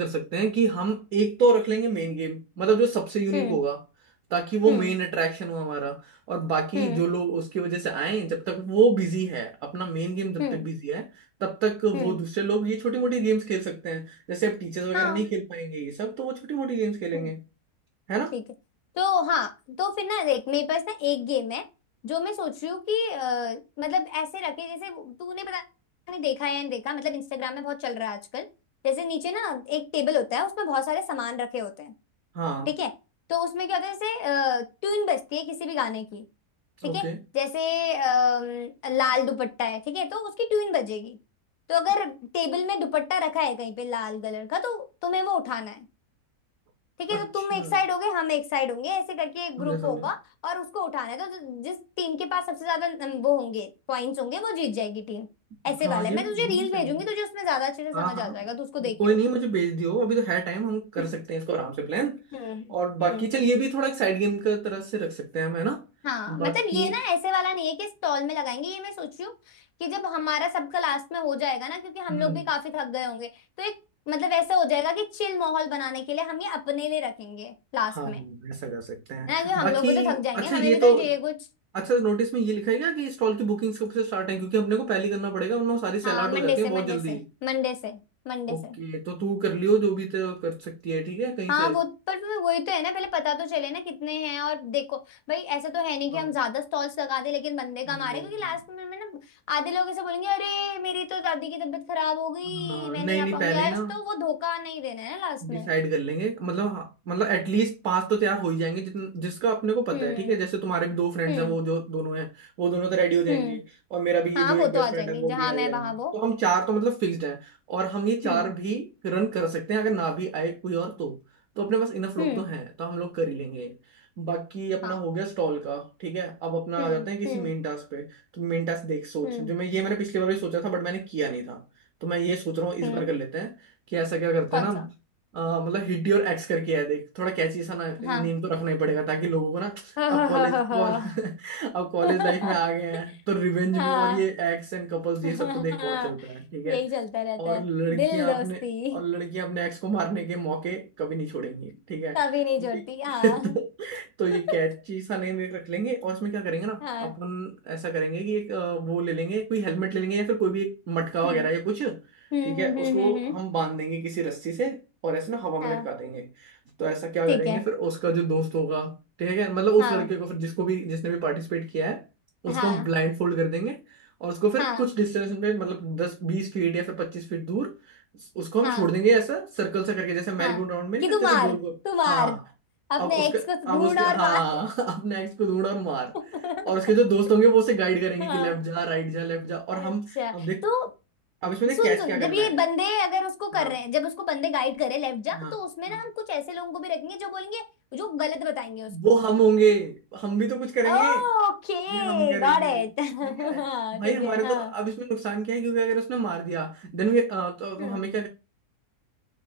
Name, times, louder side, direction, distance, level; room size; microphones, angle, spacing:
voice 1, 0.0-3.8 4.3-17.4 18.1-18.3 32.3-32.7 36.8-37.2 47.1-47.2 47.5-47.7 49.6-50.1 55.8-57.0 57.9-58.4 58.8-62.2 62.7-65.8 66.3-67.0 72.1-72.4 78.0-81.1 81.7-87.3 88.5-91.8 96.1-96.2 97.9-98.6 102.5-103.9 105.4-113.6 113.9-121.2 121.6-131.6 132.0-134.8 135.3-146.8 147.4-148.6 148.9-152.2 152.6-152.8 153.2-168.9 169.2-172.0 172.4-181.7 182.1-182.4 183.0-186.2 186.7-190.6 191.4-192.5 193.5-193.7 195.3-195.5 195.9-196.0 198.9-201.2 201.9-202.8 203.4-203.6 203.9-208.3, right 5 dB, 65° right, 0.9 m, -27 dB
voice 2, 14.9-15.3 17.1-17.3 18.3-18.4 19.0-21.6 22.0-25.6 26.1-28.5 28.8-31.9 32.7-32.9 33.3-36.3 36.8-37.1 37.3-41.2 41.7-45.8 47.0-50.2 50.4-55.3 55.6-59.2 61.0-61.1 62.3-62.7 63.0-63.3 66.0-73.3 73.6-73.7 74.1-78.2 79.3-81.3 86.0-88.0 88.3-88.8 91.5-99.2 99.5-105.7 109.9-110.4 111.3-111.6 113.3-113.6 114.4-116.1 118.2-118.5 122.2-122.5 124.8-125.0 126.8-127.5 129.2-129.5 132.8-133.1 134.5-134.9 138.0-138.3 140.0-141.1 142.0-142.5 143.7-144.2 145.2-146.3 146.6-149.0 152.1-153.6 154.3-154.4 156.8-157.1 161.2-161.5 162.3-163.3 165.6-165.9 167.3-167.6 169.8-170.1 172.5-172.9 174.6-174.8 178.6-178.9 180.4-180.6 181.0-181.6 181.8-182.4 182.9-184.4 186.4-186.7 188.2-188.6 189.7-190.3 190.6-190.9 191.8-197.7 197.9-198.9 200.8-204.7 207.8-208.0, left 7 dB, 70° left, 0.9 m, -28 dB
6.2 x 2.3 x 2.4 m
omnidirectional pair, 1.7 m